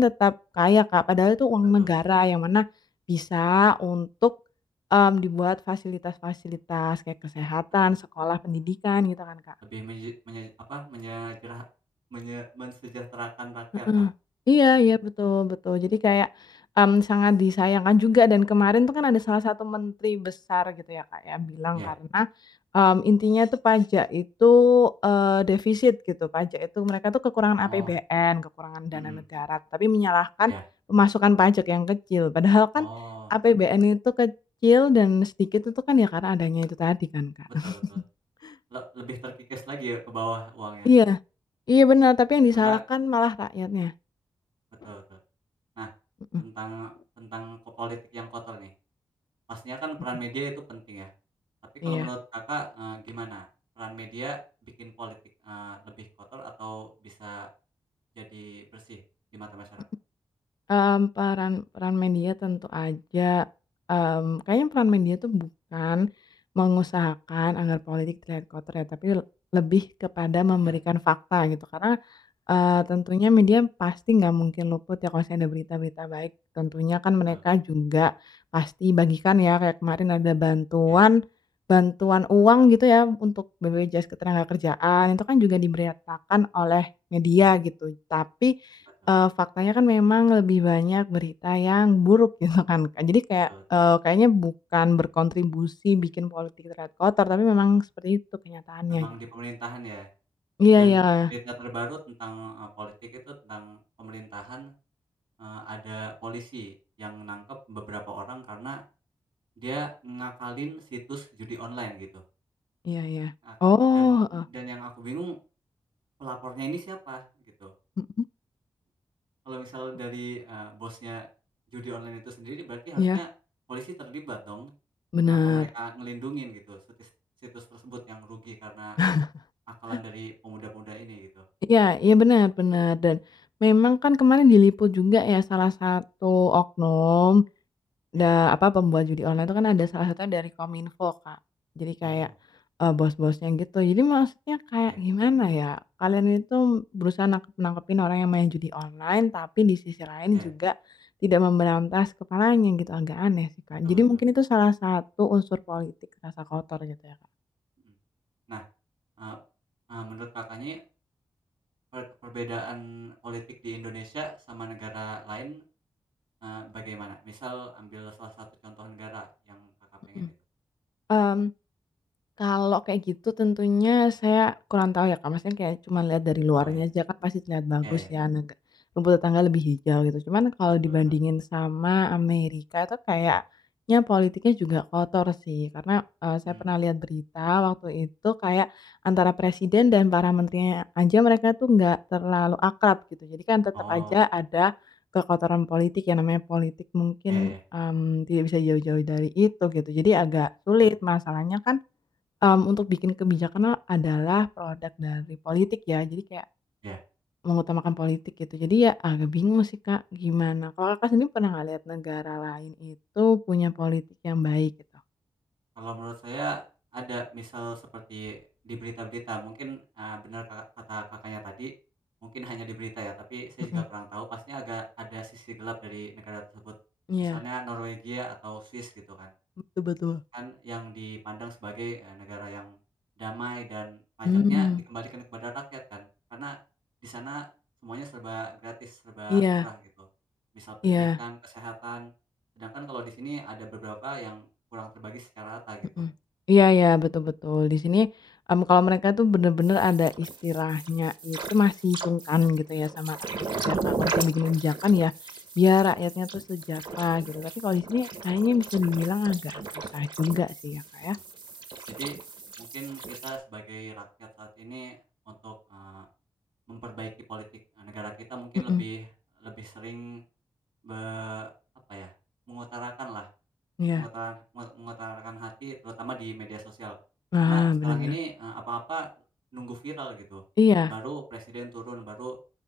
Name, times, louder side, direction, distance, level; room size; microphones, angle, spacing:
voice 1, 0.0-2.6 3.1-4.3 4.9-7.0 7.4-9.4 13.9-14.1 14.5-16.3 16.8-22.3 22.7-30.5 30.9-32.9 33.3-34.3 34.6-37.8 38.4-38.5 40.8-41.2 41.7-43.9 46.3-46.4 51.8-52.1 60.7-63.5 63.9-66.1 66.6-69.2 69.5-72.0 72.5-76.3 76.6-78.1 78.5-81.2 81.7-88.8 89.1-98.2 98.5-99.1 100.6-101.3 112.8-113.3 113.6-114.5 118.0-118.2 123.0-123.2 125.1-125.7 129.0-129.3 129.9-130.0 131.7-133.2 133.6-137.4 138.1-141.4 141.8-142.3 142.8-150.7 151.2-155.9 156.2-157.1 170.2-170.3 171.1-171.5 172.4-178.5 179.0-183.4 183.9-194.7 195.1-201.8 202.4-206.4 207.4-208.2 208.5-214.7 223.7-223.8 227.1-227.4 229.8-230.2 234.2-234.8 239.3-239.7 240.8-241.2 246.0-246.1 246.5-248.1 248.5-253.2 253.6-255.1 255.6-261.2 268.7-268.8 273.8-274.1 277.3-278.1 280.6-280.9, left 6 dB, 50° left, 0.3 m, -23 dB
voice 2, 9.6-11.6 12.1-14.0 21.7-21.9 27.7-27.9 28.9-29.2 30.5-30.6 32.8-33.3 37.6-38.0 38.7-40.9 42.5-42.8 44.8-45.2 45.8-45.9 46.4-48.7 49.5-51.1 51.8-53.5 53.8-54.4 54.8-55.1 55.4-57.5 58.2-59.0 59.3-59.8 70.6-70.8 72.7-72.8 77.3-77.4 80.9-81.0 87.4-87.5 93.5-93.6 98.9-100.1 100.8-101.0 101.3-102.9 103.3-104.7 105.4-108.8 109.6-112.1 113.4-113.6 113.9-114.1 114.5-115.4 116.2-117.2 117.6-117.7 119.5-121.3 121.7-123.3 123.7-124.7 125.3-127.1 127.5-129.0 129.8-131.4 138.1-138.3 142.0-142.3 144.9-145.0 150.3-150.5 153.8-154.0 157.8-157.9 158.5-158.6 159.2-159.4 159.9-160.8 161.9-165.6 166.4-169.7 170.1-170.3 176.5-176.8 177.8-178.1 180.8-181.1 186.4-186.7 193.7-194.2 197.3-197.6 200.8-200.9 206.8-207.0 215.8-216.6 216.9-217.8 218.1-221.7 222.2-226.7 227.2-229.3 230.3-232.8 233.2-236.6 237.0-237.5 237.8-239.8 240.6-242.1 242.6-244.5 244.7-246.0 253.5-254.0 261.9-262.2 262.6-264.0 264.4-265.0 265.3-266.1 266.7-267.4 267.8-269.1 269.4-270.2 270.8-271.5 271.9-272.1 272.5-273.3 274.0-277.0 277.4-279.1 279.5-280.4 280.9-282.4, right 3 dB, 80° right, 1.9 m, -38 dB
sound 1, 249.6-263.4, right 4 dB, 60° right, 0.9 m, -36 dB
5.8 x 5.1 x 4.6 m
cardioid pair, 55°, 9 cm